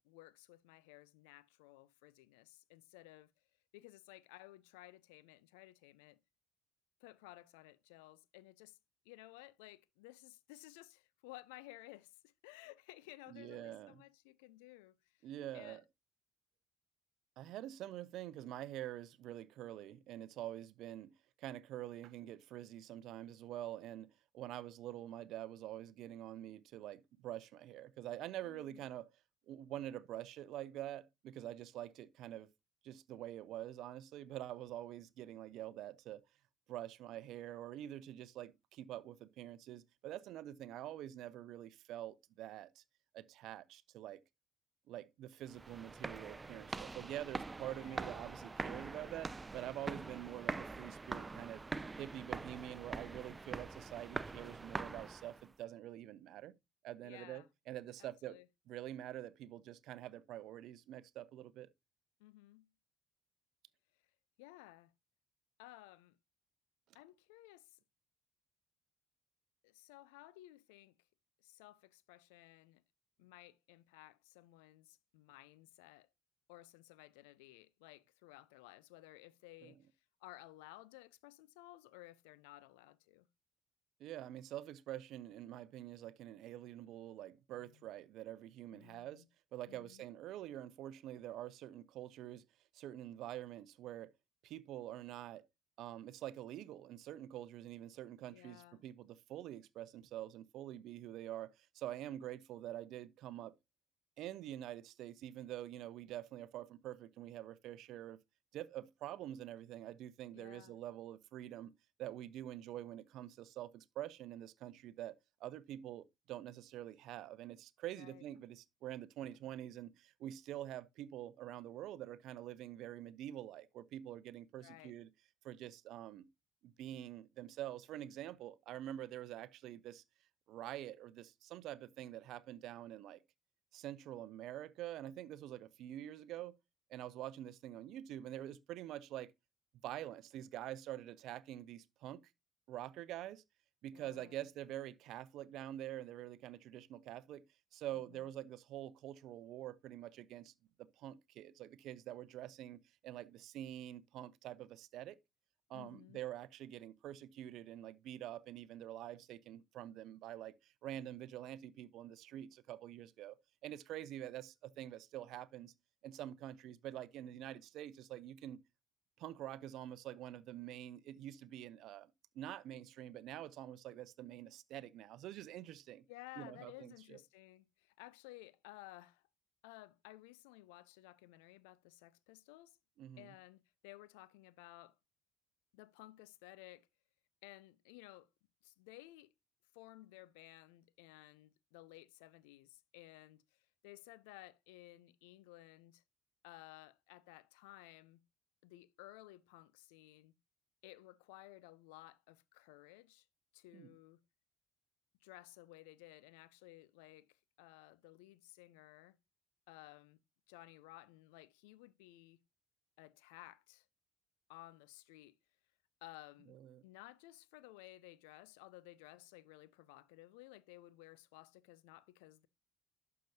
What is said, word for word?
works with my hair's natural frizziness instead of because it's like I would try to tame it and try to tame it, put products on it, gels, and it just, you know what? Like this is this is just what my hair is. You know, there's only so Yeah. much you can do. Yeah. And I had a similar thing because my hair is really curly and it's always been kind of curly and can get frizzy sometimes as well. And when I was little, my dad was always getting on me to like brush my hair because I, I never really mm, kind of wanted to brush it like that because I just liked it kind of just the way it was, honestly. But I was always getting like yelled at to brush my hair or either to just like keep up with appearances. But that's another thing. I always never really felt that attached to like like, the physical material appearance stuff. Like, yeah, there's a part of me that obviously cares about that, but I've always been more like a free spirit kind of hippie bohemian where I really feel like society cares more about stuff that doesn't really even matter at the end of the day, yeah, and that the stuff that absolutely. really matter that people just kinda have their priorities mixed up a little bit. Mhm. Yeah. Um, I'm curious, so how do you think self-expression might impact someone's mindset or sense of identity, like, throughout their lives, whether if they Mm. are allowed to express themselves or if they're not allowed to? Yeah, I mean, self-expression, in my opinion, is like an inalienable like birthright that every human Mhm. has. But like I was Mhm. saying earlier, unfortunately, there are certain cultures, certain environments where people are not. Um, it's like illegal in certain cultures and even certain countries for Yeah. people to fully express themselves and fully be who they are. So I am grateful that I did come up in the United States, even though, you know, we definitely are far from perfect and we have our fair share of dif of problems and everything, I do think there is a Yeah. level of freedom that we do enjoy when it comes to self-expression in this country that other people don't necessarily have, and it's crazy to Right. think, but it's we're in the twenty twenties and we still have people around the world that are kinda living very medieval-like, where people are getting Right. persecuted for just, um, being themselves. For an example, I remember there was actually this riot or this some type of thing that happened down in, like, Central America, and I think this was, like, a few years ago, and I was watching this thing on YouTube, and there was pretty much, like, violence. These guys started attacking these punk rocker guys because I Wow. guess they're very Catholic down there, and they're really kinda traditional Catholic, so there Mhm. was, like, this whole cultural war pretty much against the punk kids, like, the kids that were dressing in, like, the scene punk type of aesthetic. Um, they Mhm. were actually getting persecuted and, like, beat up and even their lives taken from them by, like, random vigilante people in the streets a couple years ago. And it's crazy that that's a thing that still happens in some countries, but, like, in the United States, it's like you can punk rock is almost like one of the main it used to be in, uh, not mainstream, but now it's almost like that's the main aesthetic now. So it's just interesting, you Yeah, know, that how is things shift. interesting. Actually, uh, uh, I recently watched a documentary about the Sex Pistols, Mhm. and they were talking about the punk aesthetic, and you know, s- they formed their band in the late seventies, and they said that in England, uh, at that time, the early punk scene, it required a lot of courage Hmm. to dress the way they did, and actually, like, uh, the lead singer, um, Johnny Rotten, like, he would be attacked on the street, um, Uh, not just for the way they dressed, although they dressed, like, really provocatively, like, they would wear swastikas not because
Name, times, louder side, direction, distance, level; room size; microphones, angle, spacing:
voice 1, 0.0-3.3 3.7-6.2 7.0-8.8 9.0-15.3 15.5-15.8 28.4-28.9 47.8-48.1 57.0-57.5 58.0-58.5 62.2-62.7 64.4-64.9 65.6-66.2 66.9-67.8 69.6-71.0 71.4-72.8 73.2-76.1 76.5-79.9 80.2-83.3 87.5-87.9 88.7-89.3 89.7-90.0 98.3-98.8 110.3-110.8 118.0-118.2 124.6-124.9 143.9-144.4 147.9-148.3 155.7-156.2 176.1-179.2 179.6-182.8 183.2-185.0 185.7-186.9 187.4-188.3 188.6-189.3 189.7-196.0 196.4-198.2 198.6-200.3 200.8-203.3 203.5-204.2 205.2-209.2 209.7-210.2 210.5-212.4 213.0-213.9 214.5-215.4 216.0-222.5, left 18 dB, 75° left, 0.5 m, -57 dB
voice 2, 13.3-14.0 15.2-15.8 17.4-21.1 21.4-29.1 29.5-32.5 32.8-36.2 36.7-42.8 43.1-44.2 44.9-51.6 52.0-56.5 56.8-58.4 58.7-61.7 79.6-79.7 84.0-89.2 89.5-92.5 92.7-94.1 94.4-95.5 95.8-103.5 104.2-108.2 108.5-111.7 112.0-125.1 125.4-126.3 126.6-130.0 130.5-133.2 133.7-136.6 136.9-139.3 139.8-142.2 142.7-143.4 143.8-147.4 147.7-150.5 150.8-155.2 155.7-163.4 163.6-165.7 166.0-168.6 169.2-176.0 176.4-177.2 183.0-183.3 203.7-203.9 216.5-216.8, right 13 dB, 65° right, 0.6 m, -46 dB
sound 1, 45.5-55.5, right 3 dB, 25° right, 0.6 m, -44 dB
11.5 x 6.6 x 2.7 m
hypercardioid pair, 50°, 0 cm